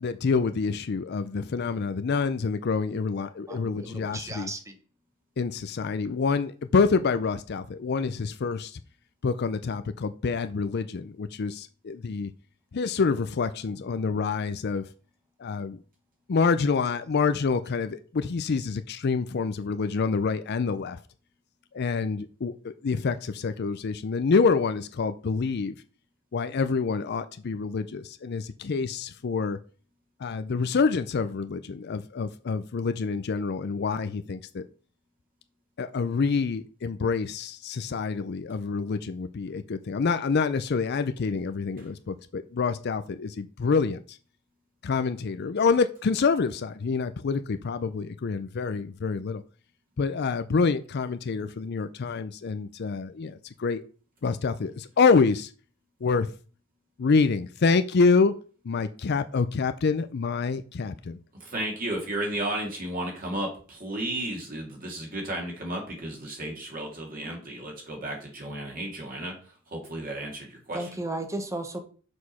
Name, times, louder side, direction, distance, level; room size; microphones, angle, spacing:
voice 1, 0.0-4.5 5.4-8.8 9.2-12.3 12.7-14.8 15.4-15.8 16.3-21.0 21.7-25.7 26.3-29.6 30.2-34.6 35.8-44.2 44.8-49.4 50.0-53.8 54.2-55.5 56.0-56.3 57.0-58.4 58.6-61.2, left 4 dB, 55° left, 0.4 m, -27 dB
voice 2, 3.5-4.7 70.7-71.8, right 2 dB, 15° right, 1.1 m, -34 dB
voice 3, 61.3-69.4 69.7-70.9, right 1 dB, 45° right, 2.2 m, -33 dB
6.3 x 4.9 x 5.5 m
head